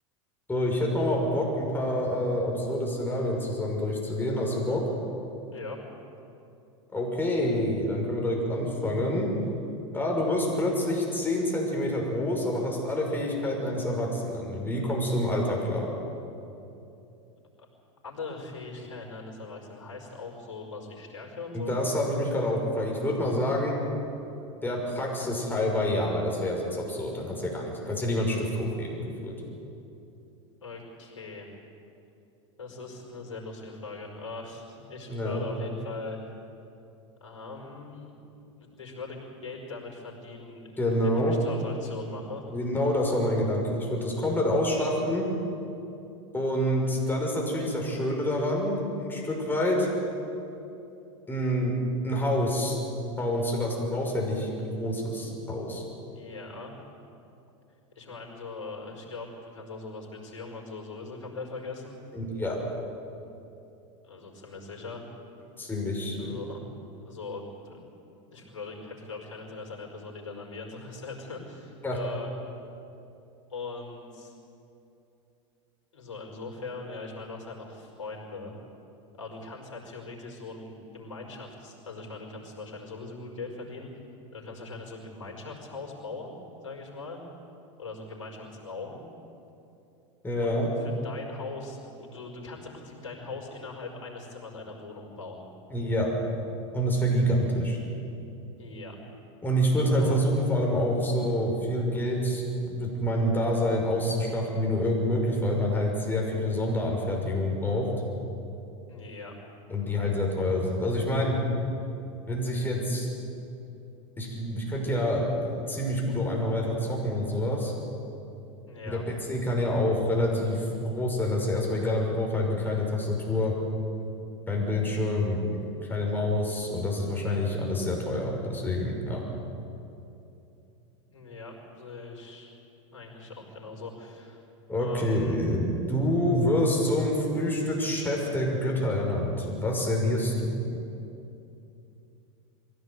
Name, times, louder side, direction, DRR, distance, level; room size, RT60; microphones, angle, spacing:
voice 1, 0.5-4.8 6.9-9.3 9.9-15.9 21.5-23.7 24.6-29.4 35.1-35.5 40.8-41.3 42.5-45.3 46.3-49.9 51.3-51.8 52.0-52.8 53.1-55.8 62.1-62.6 65.6-66.4 71.8-72.0 90.2-90.7 95.7-96.1 96.7-97.8 99.4-107.9 109.7-111.4 112.3-113.1 114.2-117.7 118.9-123.5 124.5-125.4 125.9-129.2 134.7-140.6, left 1 dB, 15° left, -1 dB, 6.2 m, -27 dB
voice 2, 18.0-21.7 30.6-31.5 32.6-36.2 37.2-38.1 38.6-42.4 56.0-56.8 57.9-62.0 64.0-65.0 66.2-66.6 67.0-67.8 68.3-72.3 73.5-74.3 75.9-78.5 79.1-83.9 84.3-86.4 86.6-87.2 87.8-89.0 90.4-95.4 98.6-99.0 100.0-100.2 108.9-109.3 118.7-119.0 131.1-132.5 132.9-134.4 134.8-135.4, left 3 dB, 90° left, 0 dB, 5.0 m, -40 dB
23.0 x 16.0 x 8.1 m, 2.8 s
hypercardioid pair, 100°, 16 cm